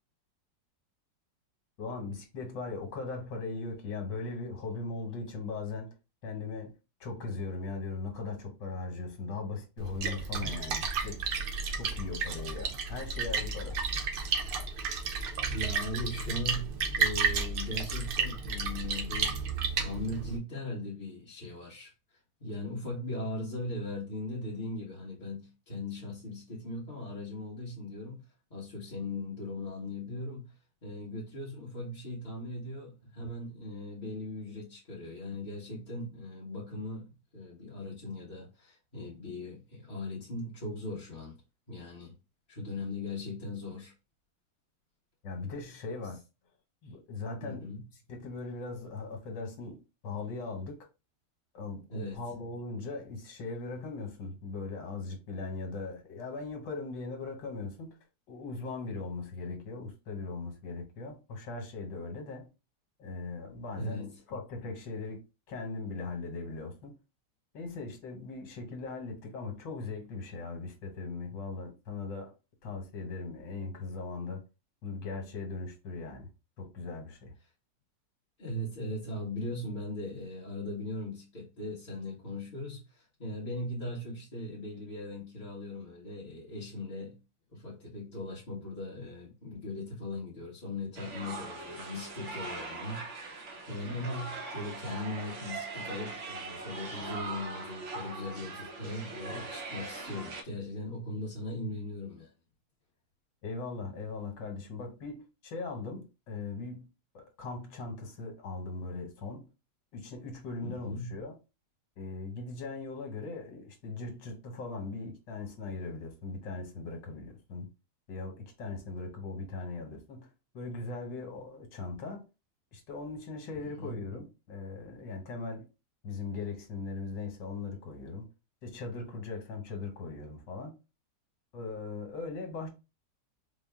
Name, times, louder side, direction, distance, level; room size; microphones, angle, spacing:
voice 1, 1.8-5.9 6.2-6.7 7.0-11.3 11.7-13.8 45.2-46.2 46.8-47.7 48.1-50.9 51.5-58.0 58.3-62.5 63.0-65.2 65.5-67.0 67.5-72.3 72.6-74.4 74.8-76.3 76.6-77.3 103.4-106.9 107.1-109.5 109.9-111.4 112.0-117.7 118.1-120.3 120.5-122.2 122.7-125.7 126.0-128.3 128.6-130.7 131.5-132.7, left 3 dB, 90° left, 1.7 m, -39 dB
Splash splatter, 9.8-20.4, right 4 dB, 75° right, 1.3 m, -32 dB
voice 2, 15.2-19.4 19.8-21.9 22.4-28.2 28.5-30.5 30.8-41.4 41.7-42.1 42.5-43.9 47.4-47.8 51.9-52.2 63.8-64.1 78.4-87.2 87.5-102.3 110.6-111.2 123.6-124.0, left 1 dB, 30° left, 1.0 m, -39 dB
sound 1, 91.0-100.4, right 3 dB, 55° right, 0.8 m, -41 dB
4.6 x 2.0 x 3.5 m
omnidirectional pair, 1.9 m